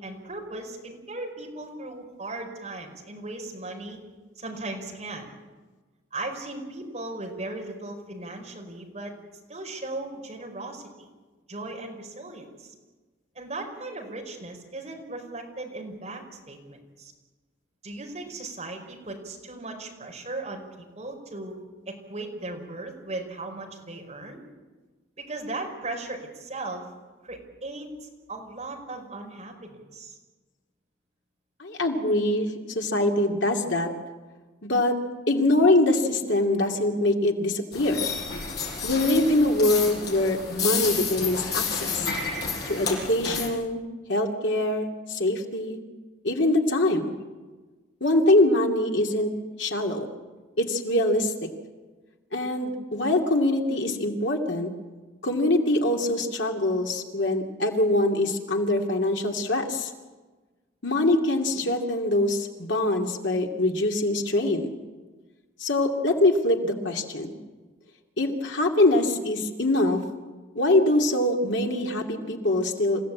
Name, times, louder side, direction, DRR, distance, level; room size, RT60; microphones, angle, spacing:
voice 1, 0.0-4.0 4.4-5.3 6.1-9.1 9.5-11.1 11.5-12.7 13.3-17.1 17.8-21.5 21.9-24.4 25.2-26.8 27.2-30.2, right 2 dB, 35° right, 0 dB, 4.9 m, -37 dB
voice 2, 31.6-33.9 34.7-35.0 35.3-38.1 38.8-42.1 42.6-43.8 44.1-45.8 46.2-47.1 48.0-49.3 49.6-50.1 50.6-51.5 52.3-54.7 55.2-59.9 60.8-64.7 65.6-67.3 68.2-70.0 70.5-73.0, left 1 dB, 75° left, 2 dB, 2.7 m, -23 dB
sound 1, 37.7-43.5, left 5 dB, 55° left, 7.1 m, -30 dB
27.5 x 16.0 x 8.6 m, 1.3 s
head